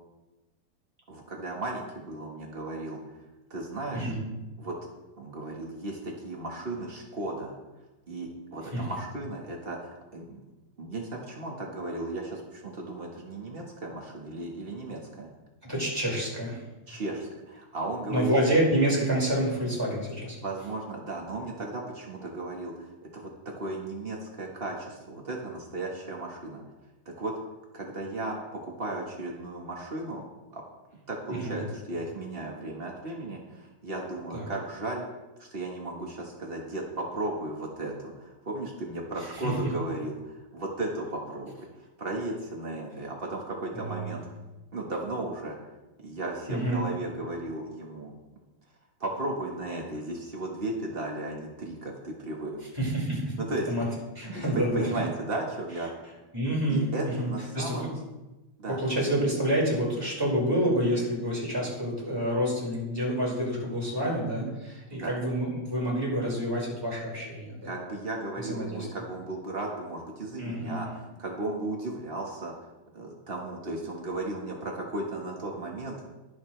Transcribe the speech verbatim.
в когда я маленький был, он мне говорил: "Ты знаешь, Мгм. вот,- он говорил,- есть такие машины "Шкода". И вот эта машина- это" эн я не знаю, почему он так говорил. Я щас почему-то думаю, это же не немецкая машина или или немецкая? Это ч чешская. Чешская. А он Но говорит владеет немецкий концерн "Фольксваген" сейчас. Возможно, да. Но он мне тогда почему-то говорил: "Это вот такое немецкое качество, вот это настоящая машина". Так вот, когда я покупаю очередную машину, а так Мгм. получается, что я их меняю время от времени, я думаю: Так. "Как жаль, что я не могу щас сказать: 'Дед, попробуй вот эту'. Помнишь, ты мне про 'Шкоду' говорил? Вот эту попробуй, проедься на этой". А потом в какой-то Да. момент, ну, давно уже, я се в Мгм. голове говорил ему: "Попробуй на этой, здесь всего две педали, а не три, как ты привык". Ну, то есть, Автомат. по Да-да-да. понимаете, да, о чём я? И Мгм, это мгм. на То есть вы самом де вы, да. получается, вы представляете, вот что бы было бы, если бы сейчас вот этот, э, родственник, де ваш дедушка был с вами, да, и как Да. вы м вы могли бы развивать вот ваше общение, да, Как бы я говорил ему, и как взаимодействие? бы он был бы рад бы, может быть, из-за Мгм. меня, как бы он бы удивлялся, э, тому. То есть он говорил мне про какой-то на тот момент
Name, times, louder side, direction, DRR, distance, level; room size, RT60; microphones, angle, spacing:
voice 1, 1.1-3.0 3.5-4.1 4.6-4.8 5.2-7.5 8.1-10.4 10.8-15.3 16.9-18.5 20.4-22.9 23.1-26.6 27.0-27.3 27.7-30.2 30.5-30.6 31.1-35.0 35.4-41.7 42.0-44.2 44.7-45.6 46.0-48.2 49.0-52.6 53.4-53.7 54.3-55.9 56.7-57.9 58.6-58.8 64.0-64.2 64.9-65.2 67.6-70.9 71.2-72.5 72.9-76.0, right 2 dB, 50° right, -1 dB, 0.6 m, -35 dB
voice 2, 15.6-16.6 18.1-20.4 31.3-31.7 34.3-34.4 39.3-39.5 43.7-44.1 46.5-46.9 52.7-53.4 53.7-53.8 54.2-54.9 56.3-57.9 58.7-67.7 68.4-68.9 70.4-70.9, right 1 dB, 5° right, -6 dB, 5.3 m, -28 dB
22.5 x 8.5 x 3.3 m, 1.1 s
omnidirectional pair, 3.6 m